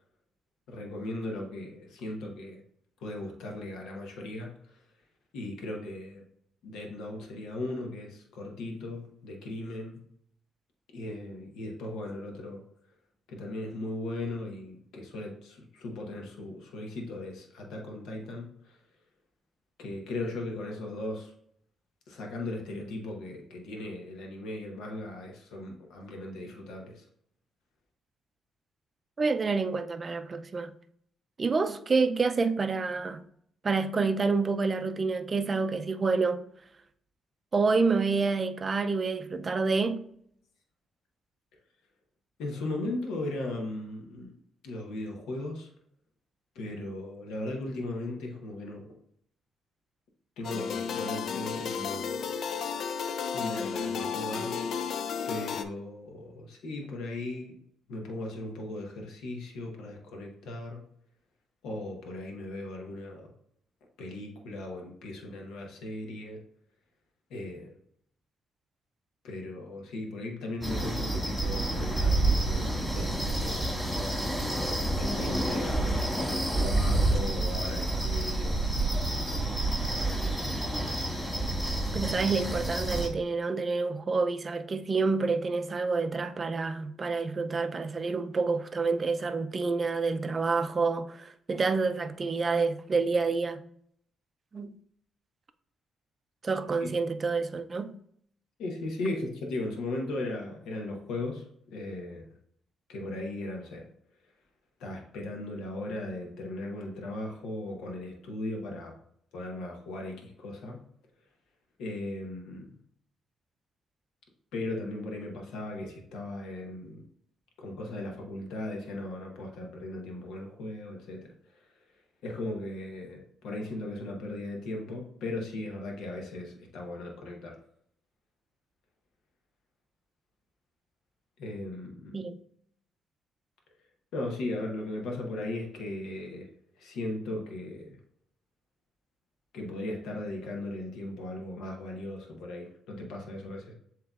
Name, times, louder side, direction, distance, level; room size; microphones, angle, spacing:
voice 1, 0.7-2.6 3.0-4.5 5.3-6.2 6.6-10.0 10.9-12.6 13.3-18.8 19.8-21.3 22.1-27.0 42.4-44.4 44.6-45.7 46.5-48.9 50.4-52.2 52.5-53.0 53.3-54.6 55.2-57.5 57.9-60.8 61.6-63.3 64.0-66.4 67.3-67.7 69.2-73.6 75.0-78.6 80.0-80.3 96.8-96.9 98.6-102.2 102.9-103.9 104.8-108.9 109.3-110.8 111.8-112.7 114.5-117.0 117.6-121.6 122.2-127.6 131.4-132.2 134.1-136.5 136.8-138.0 139.5-143.7, left 2 dB, 85° left, 1.0 m, -37 dB
voice 2, 29.2-30.8 31.4-33.2 33.6-36.4 37.5-40.1 81.9-93.6 94.5-94.7 96.4-97.9 132.1-132.3, right 4 dB, 35° right, 0.4 m, -28 dB
sound 1, 50.4-55.6, left 6 dB, 65° left, 0.4 m, -33 dB
sound 2, 70.6-83.1, right 2 dB, ahead, 1.7 m, -28 dB
7.5 x 2.9 x 2.4 m
cardioid pair, 90°, 0 cm